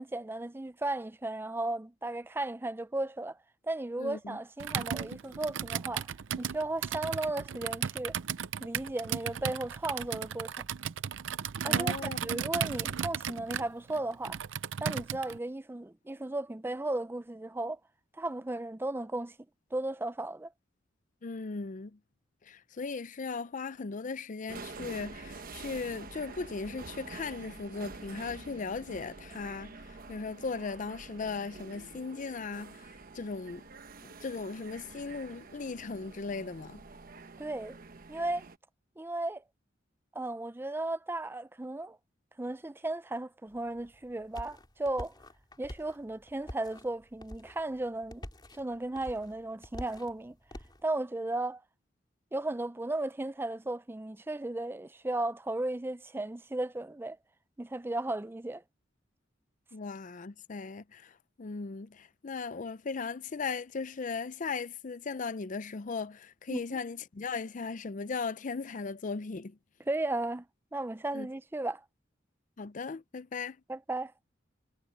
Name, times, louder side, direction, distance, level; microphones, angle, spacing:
voice 1, 0.0-3.4 3.7-6.1 6.4-8.1 8.6-10.5 11.6-14.4 14.8-17.8 18.2-19.3 19.7-20.5 37.4-37.8 38.1-38.4 39.0-39.4 40.2-42.0 42.4-45.1 45.6-48.2 48.5-50.4 50.8-51.6 52.3-57.2 57.6-58.6 66.5-66.6 69.9-70.4 70.7-71.8 73.7-74.1, right 2 dB, 10° right, 0.5 m, -35 dB
voice 2, 4.0-4.4 11.6-12.2 21.2-22.0 22.4-33.7 34.0-36.8 59.7-69.6 71.1-71.3 72.6-73.6, left 4 dB, 45° left, 0.5 m, -38 dB
Computer keyboard, 4.6-15.4, right 8 dB, 85° right, 0.6 m, -35 dB
sound 1, 24.5-38.6, right 3 dB, 50° right, 1.1 m, -48 dB
sound 2, 43.5-50.8, left 1 dB, 25° left, 3.7 m, -47 dB
head